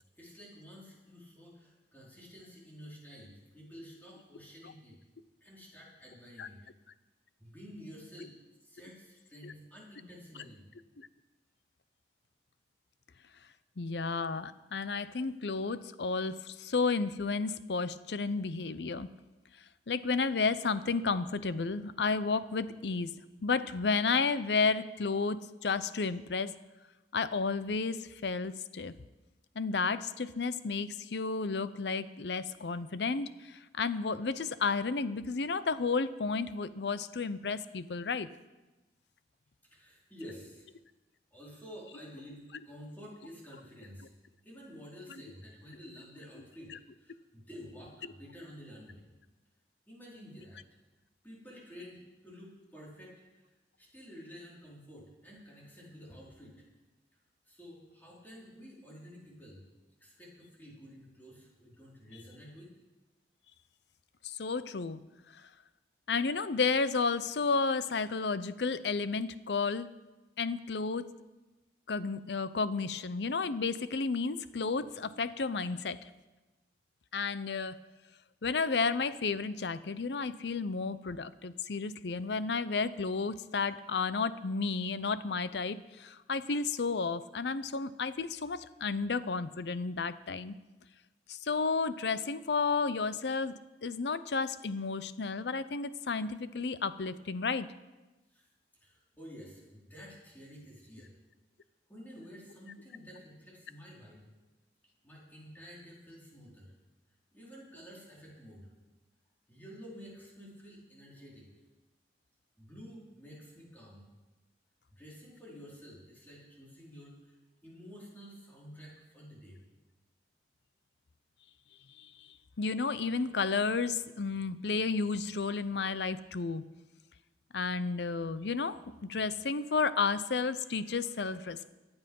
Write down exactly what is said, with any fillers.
It's like once you saw consistency in your style, people stop questioning it and start admiring it. Being yourself sets trends unintentionally. Yeah, and I think clothes also influence posture and behavior. Like when I wear something comfortable, I walk with ease. But when I wear clothes just to impress, I always felt stiff. And that stiffness makes you look like less confident, and wh- which is ironic because you know the whole point w- was to impress people, right? Yes. Also, I believe comfort is confidence. Even models say that when they love their outfit, they walk better on the runway. Imagine that. People trained to look perfect still rely on comfort and connection to the outfit. So, how can we ordinary people expect to feel good in clothes we don't resonate with? So true. And you know, there's also a psychological element called enclosed cogn- uh, cognition. You know, it basically means clothes affect your mindset. And uh, when I wear my favorite jacket, you know, I feel more productive, seriously. And when I wear clothes that are not me and not my type, I feel so off and I'm so I feel so much underconfident that time. So, dressing for yourself is not just emotional, but I think it's scientifically uplifting, right? Oh, yes, that theory is real. When I wear something that reflects my vibe, my entire day feels smoother. Even colors affect mood. Yellow makes me feel energetic. Blue makes me calm. Dressing for yourself is like choosing your emotional soundtrack for the day. You know, even colors um, play a huge role in my life too. And, uh, you know, dressing for ourselves teaches self respect.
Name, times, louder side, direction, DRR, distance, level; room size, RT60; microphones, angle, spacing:
voice 1, 0.1-5.0 5.4-6.6 7.4-8.3 8.6-10.6 39.7-40.7 41.3-44.1 44.4-49.0 49.9-50.6 51.2-53.4 53.8-56.6 57.5-59.6 60.0-62.7 98.3-98.5 98.8-101.2 101.9-104.2 105.0-106.7 107.3-108.7 109.5-111.5 112.6-114.1 114.9-117.4 117.6-119.6, equal, 10° left, -5 dB, 4.0 m, -51 dB
voice 2, 13.8-19.1 19.9-23.1 23.4-26.5 27.1-28.9 29.6-38.3 64.2-65.0 65.4-65.5 66.1-69.9 70.4-71.1 71.9-76.1 77.1-77.8 78.4-90.5 91.3-97.7 122.0-122.3 122.6-126.6 127.5-128.8 129.1-131.7, left 4 dB, 75° left, 14 dB, 0.6 m, -32 dB
23.0 x 8.1 x 5.4 m, 1.1 s
head